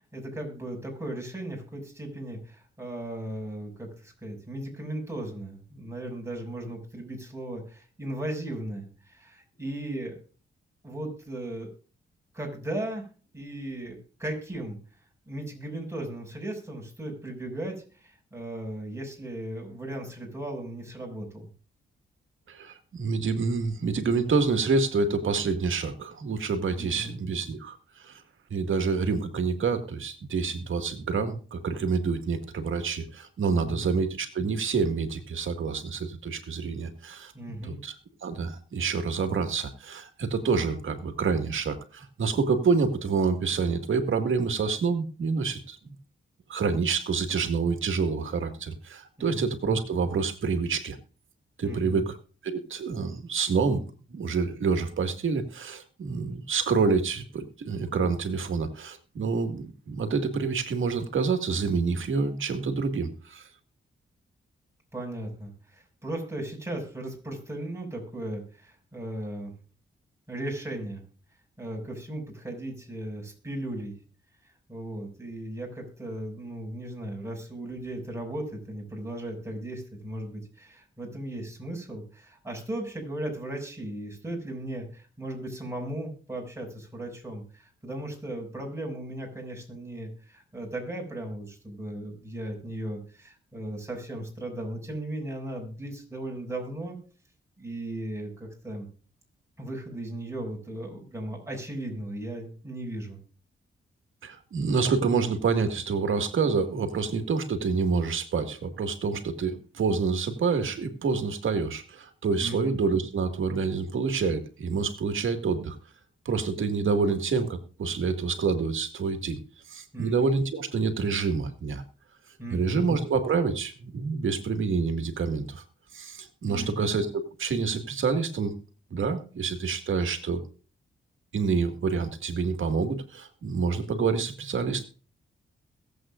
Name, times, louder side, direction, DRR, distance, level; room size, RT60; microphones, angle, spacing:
voice 1, 0.0-10.2 10.8-11.7 12.3-13.0 13.3-14.8 15.3-21.4 26.8-27.1 33.6-34.0 37.3-37.8 49.2-49.4 51.6-52.1 64.9-69.5 70.3-71.0 71.6-74.0 74.7-97.0 97.6-98.9 99.6-103.2 112.4-112.6 119.9-120.1 122.4-122.8 126.5-126.9, right 1 dB, 15° right, 0 dB, 6.2 m, -36 dB
voice 2, 22.5-28.2 28.5-37.3 37.6-38.0 38.2-45.8 46.5-51.0 51.6-52.2 52.4-53.8 54.1-63.5 104.2-115.8 116.3-119.4 119.7-121.8 122.5-125.6 125.9-128.5 128.9-130.4 131.3-134.8, right 5 dB, 70° right, 7 dB, 2.0 m, -27 dB
22.0 x 8.1 x 2.5 m, 0.38 s
cardioid pair, 65°, 21 cm